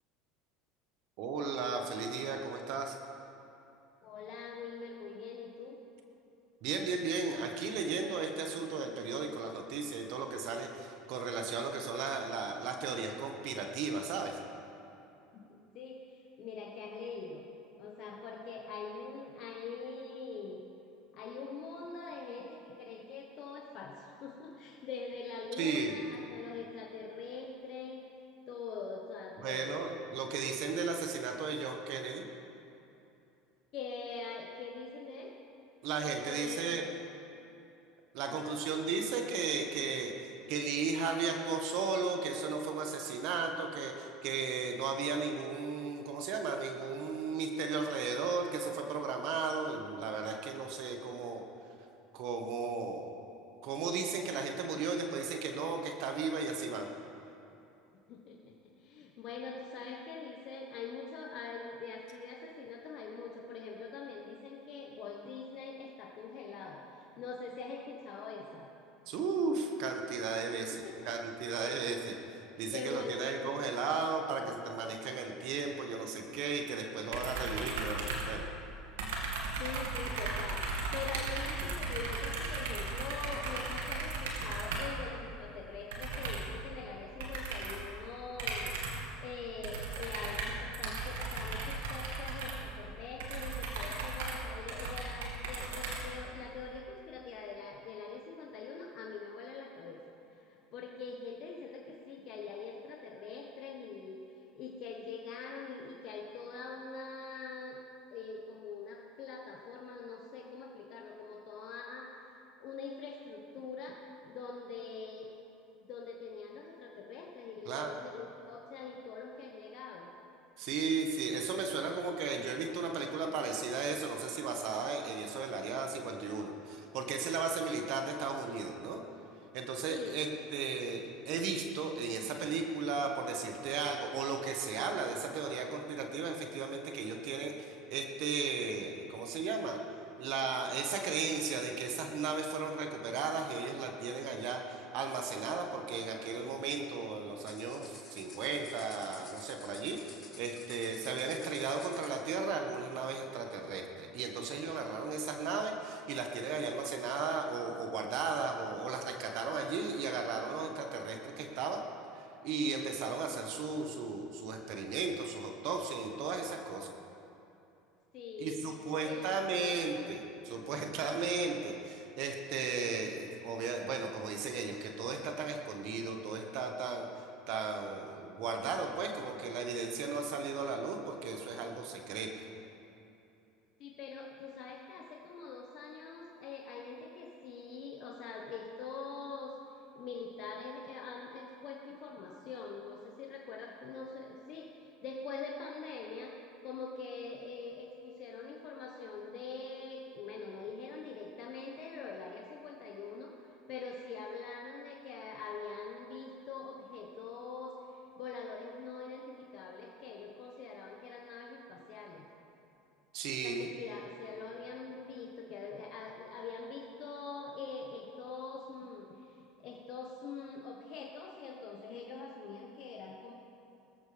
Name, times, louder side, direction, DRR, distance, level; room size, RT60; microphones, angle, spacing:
voice 1, 1.2-3.0 6.6-14.4 25.6-25.9 29.4-32.2 35.8-36.9 38.1-40.1 40.5-51.4 52.1-53.1 53.6-56.9 69.1-72.1 72.6-78.4 117.7-117.9 120.6-129.0 129.5-139.8 140.2-161.8 162.1-166.9 168.4-182.3 213.1-213.7, right 4 dB, 65° right, 4 dB, 1.4 m, -35 dB
voice 2, 4.0-5.8 15.3-17.4 17.8-20.6 21.1-28.0 28.5-29.8 33.7-35.3 36.0-36.8 38.3-38.6 58.1-68.7 70.7-71.1 71.5-71.8 72.7-73.6 79.6-100.0 100.3-104.2 104.5-107.8 108.1-112.1 112.6-115.3 115.8-120.1 129.9-130.1 168.1-169.6 170.0-170.1 170.5-170.8 183.8-189.6 189.9-196.3 196.6-212.3 213.4-223.3, left 5 dB, 55° left, 0 dB, 1.4 m, -44 dB
sound 1, 77.1-78.7 79.0-85.0 85.9-86.6 87.2-87.9 88.4-89.1 89.6-96.5, right 3 dB, 80° right, 2.1 m, -36 dB
sound 2, 147.4-152.2, left 4 dB, 35° left, 3.3 m, -52 dB
18.0 x 14.0 x 3.5 m, 2.8 s
hypercardioid pair, 85°, 0 cm